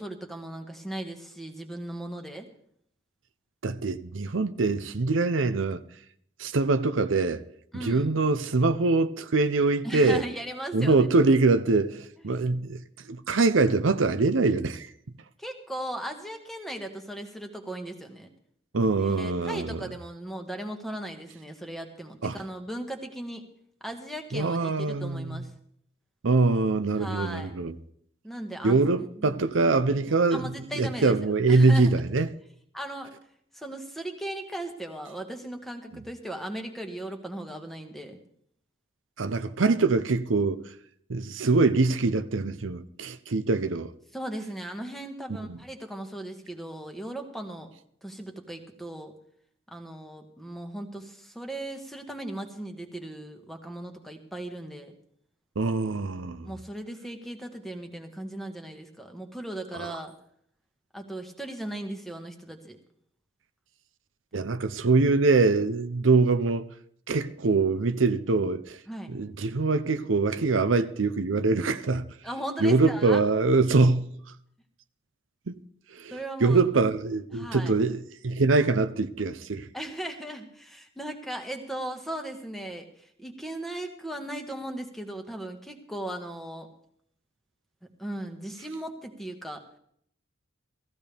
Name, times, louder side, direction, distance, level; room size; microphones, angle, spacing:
voice 1, 0.0-2.5 7.7-8.1 9.8-11.0 15.4-18.3 19.0-23.4 23.8-25.5 27.0-27.5 28.2-29.4 30.0-31.2 31.5-31.9 32.7-33.1 33.5-38.2 44.1-47.7 48.0-49.1 49.7-55.0 56.5-60.1 60.9-62.8 68.9-69.1 72.2-73.2 76.1-76.6 77.3-77.7 79.7-86.7 88.0-89.6, right 1 dB, ahead, 1.6 m, -37 dB
voice 2, 3.6-5.8 6.4-7.4 7.7-10.2 10.7-12.8 13.1-14.9 18.7-19.8 22.2-22.4 24.3-25.4 26.2-27.7 28.6-32.3 39.2-40.6 41.1-43.9 45.4-45.6 55.6-56.5 59.7-59.9 64.3-66.6 67.1-68.8 69.1-72.1 72.6-74.1 75.5-75.6 75.9-79.7, right 3 dB, 75° right, 0.7 m, -24 dB
17.0 x 15.0 x 3.5 m
head